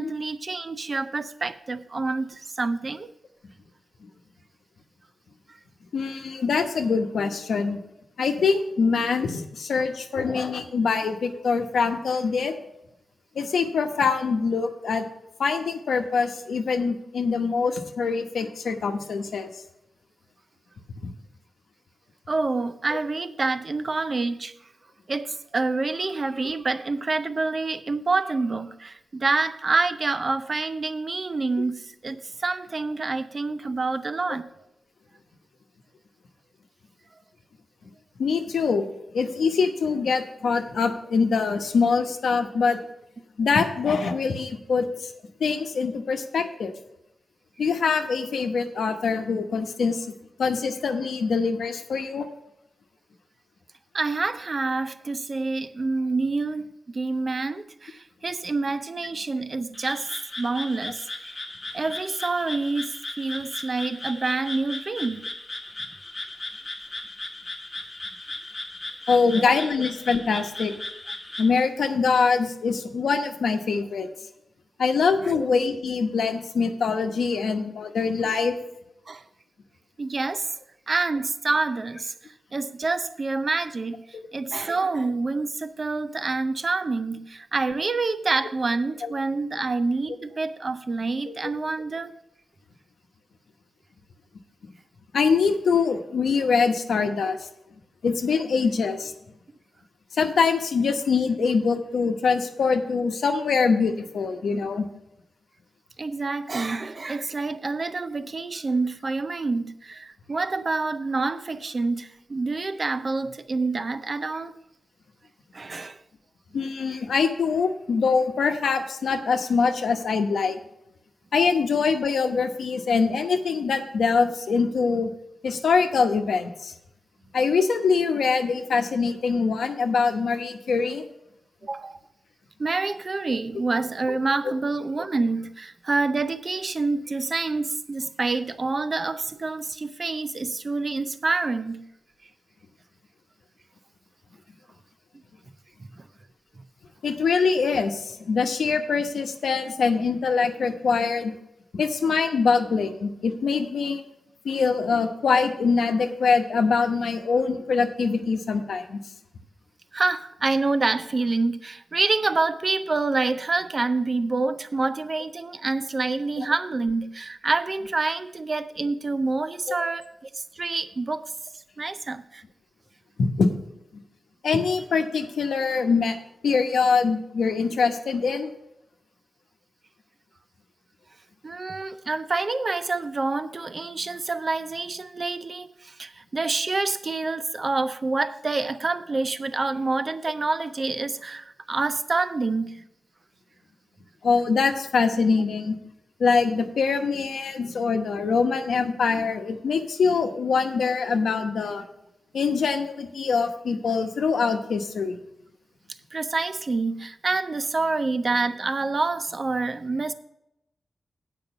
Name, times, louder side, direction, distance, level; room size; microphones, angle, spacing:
voice 1, 0.0-3.1 22.3-24.5 25.1-34.5 53.9-61.4 61.7-65.2 69.4-69.6 75.2-75.5 79.1-79.2 80.0-80.5 80.9-82.1 82.5-92.1 106.0-114.6 115.5-116.0 131.6-132.0 132.6-141.9 145.8-146.0 159.9-171.3 171.8-172.4 181.4-192.8 206.1-210.1, right 3 dB, 35° right, 0.5 m, -27 dB
voice 2, 5.9-7.8 8.2-12.5 13.3-15.0 15.4-19.5 38.2-38.9 39.1-42.8 43.4-45.1 45.4-46.7 47.6-50.1 50.4-52.3 69.1-70.7 71.4-74.1 74.8-78.5 84.1-84.2 89.0-89.1 95.1-97.5 98.0-99.1 100.1-104.9 116.5-120.6 121.3-125.1 125.4-126.7 127.3-131.0 147.0-151.3 151.7-154.0 154.4-159.0 169.7-169.8 173.2-173.5 173.9-174.0 174.4-176.2 176.4-178.5 194.2-195.8 196.2-201.8 202.3-205.2, left 5 dB, 85° left, 0.9 m, -24 dB
Frog, 59.7-71.5, left 2 dB, 25° left, 1.3 m, -37 dB
8.8 x 5.3 x 7.8 m
wide cardioid pair, 170°, 0 cm